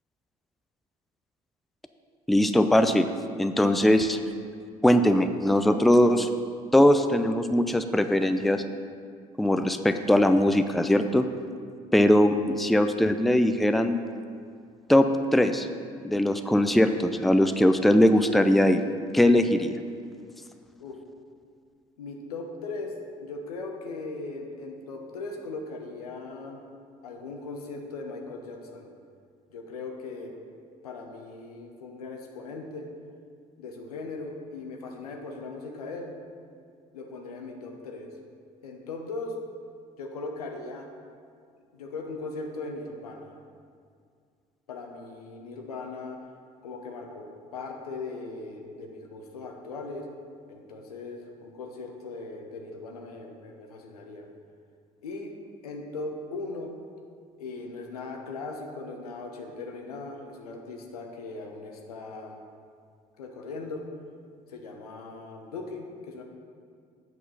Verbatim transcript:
Listo, parce. Entonces, cuénteme, nosotros todos tenemos muchas preferencias como respecto a la música, ¿cierto? Pero si a usted le dijeran top tres de los conciertos a los que a usted le gustaría ir, ¿qué elegiría? Uf, mi top tres, yo creo que en top tres colocaría algún concierto de Michael Jackson. Yo creo que para mí fue un gran exponente de su género y me fascina de por sí la música de él. Lo pondría en mi top tres. En top dos yo colocaría, yo creo que un concierto de Nirvana. Para mí Nirvana como que marcó parte de, de mis gustos actuales. Entonces un concierto de, de Nirvana me, me, me fascinaría. Y en top uno, y no es nada clásico, no es nada ochentero ni nada, es un artista que aún está recorriendo, se llama Duki, que es una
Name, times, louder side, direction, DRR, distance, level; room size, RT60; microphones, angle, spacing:
voice 1, 2.3-3.1 3.4-4.2 4.8-6.3 6.7-8.6 9.4-11.3 11.9-14.0 14.9-15.1 15.3-15.7 16.0-18.8 19.1-19.8, left 1 dB, ahead, 8 dB, 0.4 m, -21 dB
voice 2, 22.0-22.9 23.2-26.6 27.0-28.9 29.5-30.3 30.8-32.9 33.6-36.1 36.9-38.1 38.6-39.3 40.0-40.9 41.7-43.3 44.7-46.2 46.6-47.3 47.5-50.1 50.5-54.3 55.0-55.3 55.6-56.8 57.4-62.4 63.2-63.8 64.5-66.2, left 3 dB, 90° left, 2 dB, 0.8 m, -39 dB
8.0 x 4.7 x 5.5 m, 2.2 s
hypercardioid pair, 55°, 19 cm